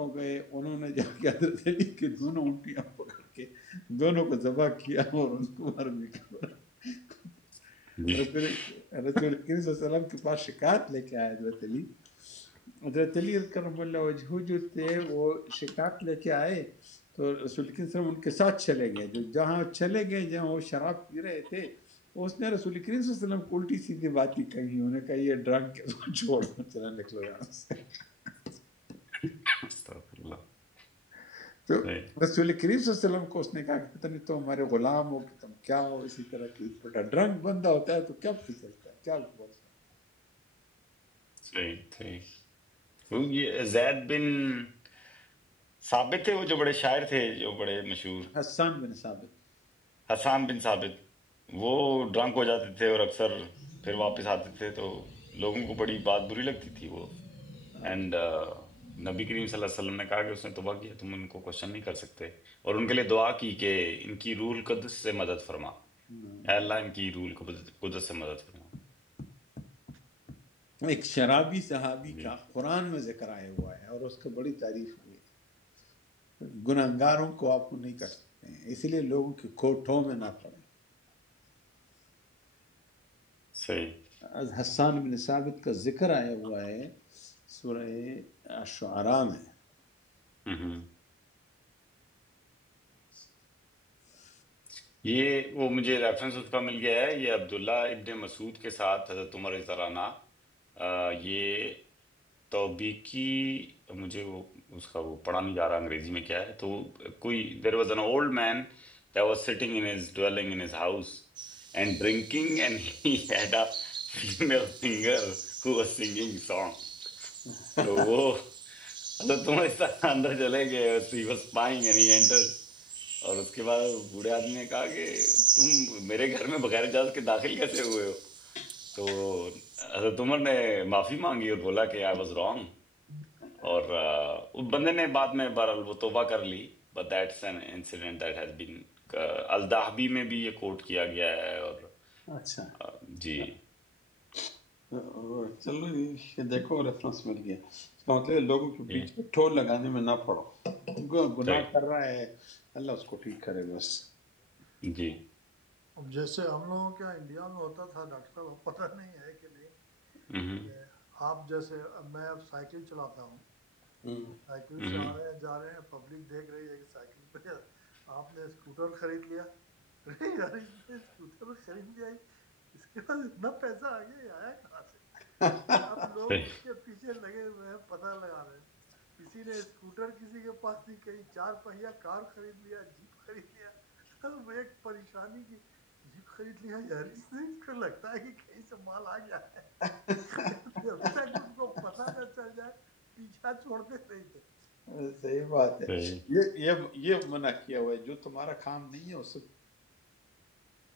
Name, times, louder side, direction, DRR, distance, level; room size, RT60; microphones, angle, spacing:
voice 1, 0.0-6.5 6.8-7.0 7.6-11.9 12.2-12.5 12.8-21.7 22.1-27.6 28.5-28.6 31.1-31.8 32.2-38.7 39.0-39.5 48.3-49.3 57.7-58.0 66.1-66.5 69.2-69.3 70.8-75.2 76.4-78.2 78.4-80.3 84.3-86.9 87.2-88.2 88.5-89.4 114.1-114.2 117.4-118.0 128.5-128.7 133.4-133.7 142.3-142.7 144.3-144.5 144.9-154.0 164.0-164.3 175.4-176.1 189.8-190.5 191.0-191.1 194.9-199.5, left 2 dB, 35° left, 10 dB, 0.9 m, -31 dB
voice 2, 8.0-8.7 29.4-29.6 30.2-30.4 31.8-32.0 41.4-42.4 43.1-44.7 45.0-45.2 45.8-48.3 50.1-50.9 51.5-53.5 53.8-55.0 55.3-57.1 57.8-58.6 59.0-65.7 66.4-68.4 72.1-72.3 78.0-78.1 83.5-83.9 90.5-90.8 93.2-93.3 94.7-100.1 100.8-101.8 102.5-104.4 104.7-111.2 111.7-115.4 115.6-116.7 117.2-117.3 117.8-118.4 118.7-118.9 119.2-122.6 123.2-128.2 128.9-129.5 129.8-132.7 133.6-138.8 139.1-141.9 142.8-143.5 148.9-149.0 151.5-151.6 154.8-155.2 160.3-160.7 164.8-165.1 176.3-176.5 195.9-196.2, equal, 5° left, 7 dB, 1.0 m, -31 dB
sound 1, 53.5-59.7, left 1 dB, 80° left, 4.5 m, -49 dB
sound 2, 111.4-120.1 120.5-126.9 127.4-128.4 128.7-129.8, right 7 dB, 25° right, 0.5 m, -32 dB
voice 3, 156.0-159.7 160.6-163.4 164.5-167.6 168.1-169.5 170.1-172.2 172.9-174.8 175.9-178.6 179.2-183.7 184.2-185.6 186.0-189.6 190.3-190.4 190.8-192.7 193.2-194.3, right 3 dB, 75° right, 10 dB, 1.2 m, -40 dB
14.0 x 7.2 x 4.1 m, 0.40 s
head